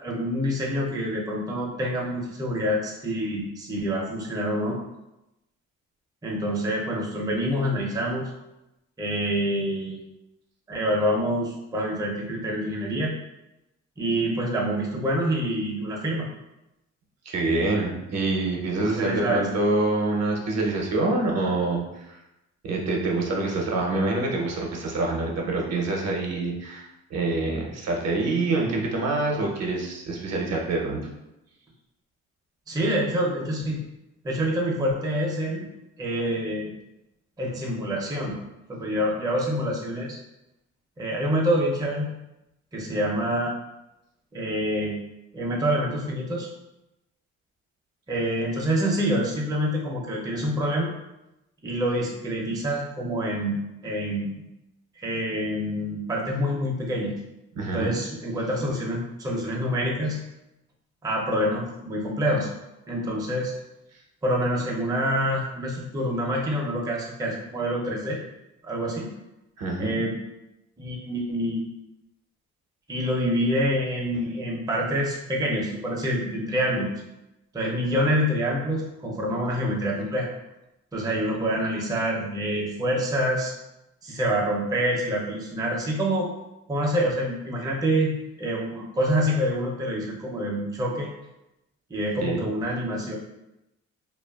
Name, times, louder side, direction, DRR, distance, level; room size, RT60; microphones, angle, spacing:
voice 1, 0.0-4.8 6.2-8.3 9.0-10.0 10.7-13.1 14.0-16.3 18.8-19.5 32.7-33.8 34.2-35.7 36.0-36.7 37.4-38.4 38.7-40.2 41.0-42.1 42.7-43.5 44.3-45.0 45.3-46.5 48.1-50.9 51.6-53.6 53.8-54.4 54.9-57.1 57.7-60.2 61.0-62.5 62.9-63.5 64.2-68.2 68.6-69.1 69.8-70.2 70.8-71.6 72.9-76.9 77.5-80.3 80.9-83.5 84.0-86.3 86.7-91.1 91.9-93.1, equal, 15° right, -3 dB, 0.5 m, -26 dB
voice 2, 17.3-22.1 22.6-31.1 57.6-58.0 69.6-70.0 92.2-92.4, right 2 dB, 60° right, 0 dB, 0.6 m, -26 dB
2.4 x 2.3 x 2.3 m, 0.93 s
cardioid pair, 90°, 30 cm